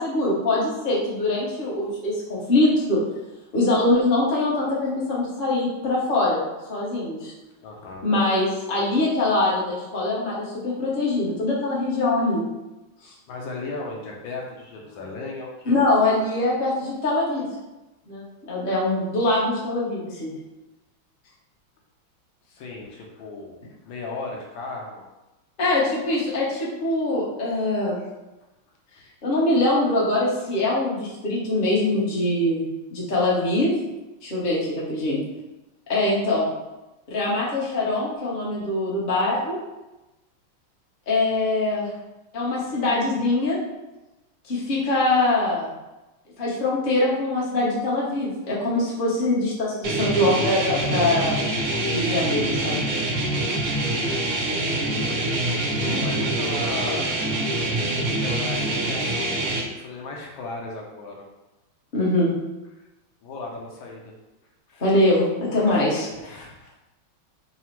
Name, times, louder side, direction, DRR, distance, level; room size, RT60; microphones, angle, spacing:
voice 1, 0.0-3.0 3.5-6.4 6.7-7.3 8.0-12.4 13.0-13.1 15.7-17.5 18.1-20.3 25.6-28.0 29.2-32.6 32.9-33.7 34.2-35.2 35.9-36.5 37.1-39.6 41.1-41.9 42.3-43.6 44.4-45.7 46.4-51.4 51.8-52.8 55.9-56.1 61.9-62.3 64.8-66.1, left 2 dB, 40° left, -6 dB, 0.7 m, -23 dB
voice 2, 7.6-8.1 13.3-15.8 22.5-23.6 23.8-25.1 53.8-55.2 56.0-57.4 57.8-61.3 63.2-64.1 64.7-64.9 65.5-65.8 66.1-66.7, left 3 dB, 75° left, -1 dB, 1.4 m, -36 dB
sound 1, 49.8-59.6, right 1 dB, 80° right, 0.7 m, -25 dB
3.9 x 2.1 x 4.3 m, 1.0 s
omnidirectional pair, 2.3 m